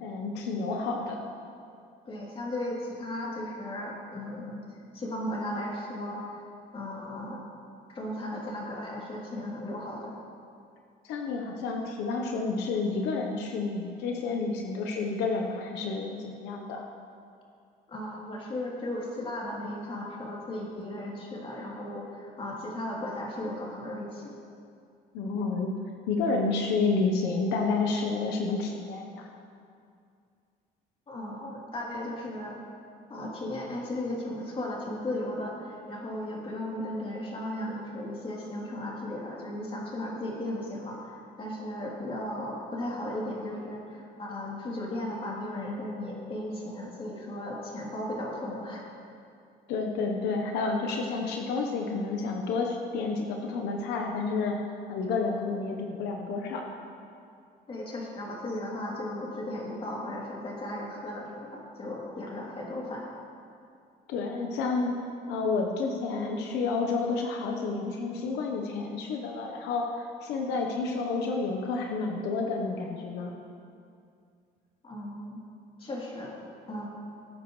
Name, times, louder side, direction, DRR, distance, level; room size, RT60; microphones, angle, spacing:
voice 1, 0.0-1.2 11.0-16.8 25.1-25.7 26.1-29.3 49.7-54.6 54.9-56.6 64.1-64.9 65.3-73.3, left 4 dB, 90° left, 1 dB, 1.2 m, -30 dB
voice 2, 2.0-4.6 4.9-6.4 6.7-7.4 7.9-10.1 17.9-24.3 31.1-32.6 33.1-48.8 57.7-63.1 74.8-75.4 75.8-76.3 76.7-76.9, left 1 dB, 30° left, -4 dB, 3.3 m, -36 dB
20.0 x 9.6 x 3.3 m, 2.4 s
cardioid pair, 110°, 17 cm